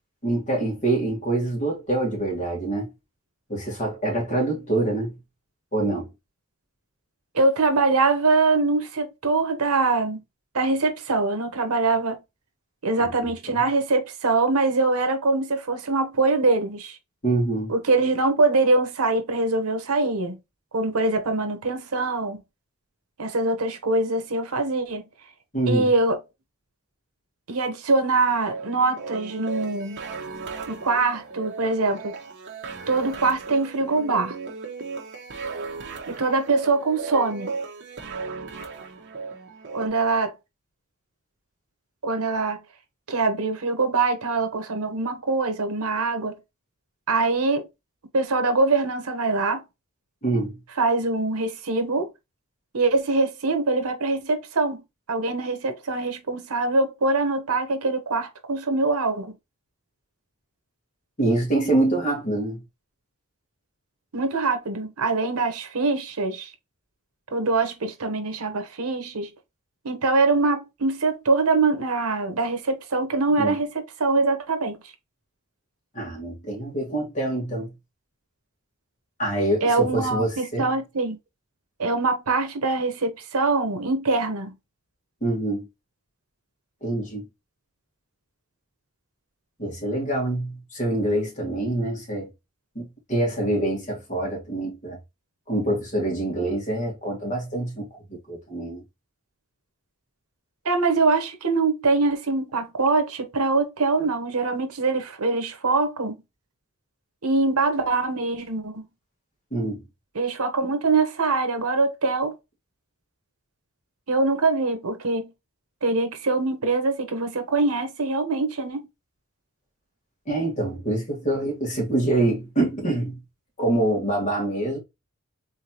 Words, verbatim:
Em, te- em, fe- em coisas do hotel de verdade, né? Você só era tradutora, né? Ou não? Eu trabalhava no setor da, da recepção. Eu não trabalhava exatamente na recepção, mas eu era como se fosse um apoio deles. O Uhum. que eles não poderiam sair para resolver, eu saía. Como, por exemplo, a manutenção, essas outras coisas assim eu fazia. E, Uhum. eu- e adicionar notas no, no quarto, por exemplo, todo quarto tem um frigobar e toda pessoa consome. Quando ela, quando ela quer abrir o frigobar e tal, ela consome alguma coisa, alguma água. Aí o pessoal da governança vai lá, Uhum. faz um recibo e esse recibo ele vai para a recepção. Alguém da recepção é responsável por anotar que aquele quarto consumiu algo. E isso tem que ser muito rápido, né? Muito rápido. Além das fichas, todo hóspede também deixava fichas. Então era uma, um setor da, ma- da, da recepção que não era Hum. recepção exatamente. Ah, não tem a ver com hotel, então. Ah, eu, É se eu fosse uma opção você. assim, é uma parte da recepção interna. Uhum. Entendi. Ia ser legal, hein? Seu inglês também, né? Você ter essa vivência fora também, pra, como professora de inglês, é, conta bastante no currículo também, né? É, mas eu acho que não tem assim um pacote para hotel, não. Geralmente eles, eles focam em babá mesmo. Hum. Eles focam muito nessa área. Agora, hotel, eu nunca vi, porque teria que ser uma empresa assim que você conhece realmente, né? É, então, por isso que eu falei, você podia ir como babá mesmo,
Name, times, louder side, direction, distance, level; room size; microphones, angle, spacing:
voice 1, 0.2-2.9 3.5-5.2 5.7-6.1 13.0-13.3 13.6-13.8 17.2-17.7 25.5-25.9 50.2-50.6 61.2-62.6 73.4-73.6 75.9-77.7 79.2-80.7 85.2-85.6 86.8-87.2 89.6-92.3 92.8-95.0 95.5-98.8 109.5-109.8 120.3-123.2 123.6-124.8, right 2 dB, 35° left, 2.2 m, -25 dB
voice 2, 7.3-10.2 10.5-12.1 12.8-17.0 17.7-20.4 20.7-22.4 23.2-25.0 25.7-26.2 27.5-30.0 30.7-32.1 32.9-34.4 36.1-37.5 39.7-40.3 42.0-42.6 43.1-46.4 47.1-47.7 48.1-49.6 50.8-52.1 52.7-54.8 55.1-59.3 64.1-66.5 67.3-69.3 69.8-74.8 79.6-81.2 81.8-84.5 100.6-106.2 107.2-108.8 110.1-112.3 114.1-115.3 115.8-118.8, right 3 dB, 85° right, 1.1 m, -23 dB
sound 1, 28.3-39.9, right 4 dB, 55° right, 1.3 m, -36 dB
3.9 x 3.7 x 3.0 m
head